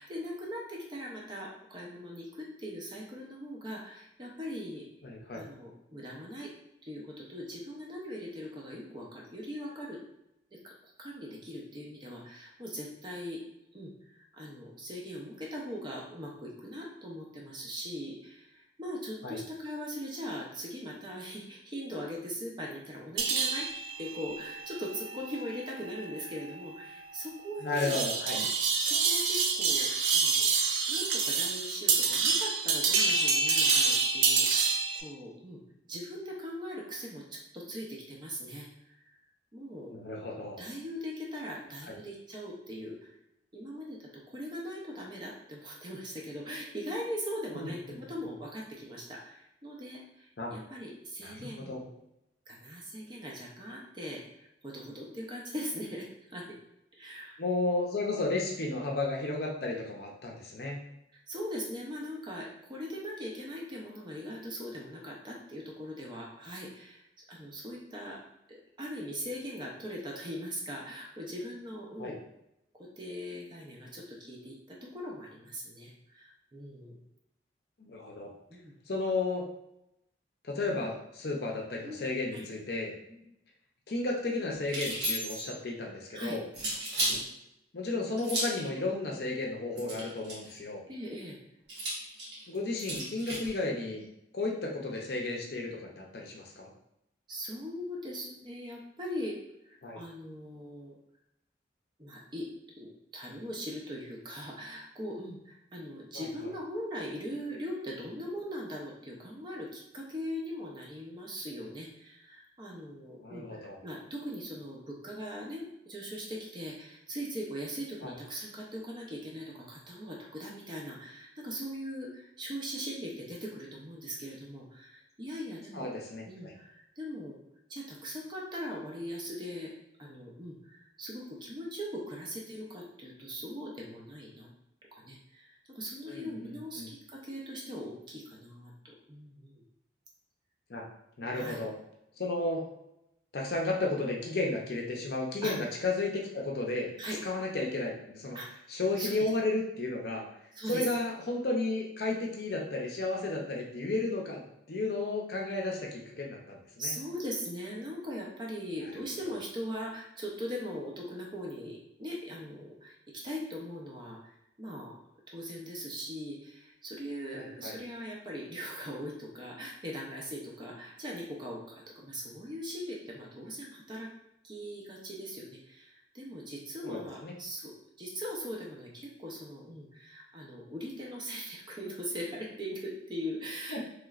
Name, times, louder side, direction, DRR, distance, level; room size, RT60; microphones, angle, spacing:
voice 1, 0.0-4.8 5.3-6.5 6.8-10.0 10.5-13.4 13.7-23.7 24.0-28.0 28.3-28.5 28.8-35.6 35.9-39.0 39.5-39.9 40.6-43.2 43.5-47.8 48.1-51.9 52.5-56.5 56.9-57.3 61.3-67.0 67.3-68.2 68.5-72.2 72.8-77.0 78.5-78.7 81.8-82.0 82.3-82.5 83.1-83.2 86.1-86.4 90.9-91.4 97.3-99.3 99.6-101.0 102.0-102.5 102.8-126.0 126.3-127.4 127.7-129.7 130.0-134.5 134.9-139.6 141.3-141.6 145.4-145.6 147.0-147.2 148.3-148.5 149.0-149.3 150.5-150.8 156.8-165.0 165.3-174.1 174.4-177.7 178.0-183.8, equal, 25° right, -2 dB, 0.5 m, -40 dB
voice 2, 5.0-5.4 19.2-19.4 27.6-28.4 39.9-40.6 47.5-48.0 50.4-50.5 51.2-51.8 57.4-60.8 72.0-72.2 77.8-78.3 78.9-79.4 80.4-82.9 83.9-86.4 87.7-90.8 92.5-94.1 94.3-96.7 99.8-100.0 106.1-106.3 113.2-113.8 118.0-118.1 125.7-126.5 136.1-136.9 140.7-140.8 141.2-141.7 142.2-142.6 143.3-146.9 147.2-148.4 148.7-150.2 150.7-154.4 154.7-157.0 159.3-159.4 167.3-167.8 176.8-177.3 183.7-183.8, left 2 dB, 55° left, -1 dB, 0.6 m, -33 dB
sound 1, 23.2-35.0, right 5 dB, 85° right, 0.4 m, -28 dB
sound 2, 84.6-85.5 86.5-87.2 88.2-88.7 89.7-90.5 91.7-93.5, right 1 dB, 65° right, 1.1 m, -34 dB
3.1 x 2.9 x 2.4 m, 0.83 s
head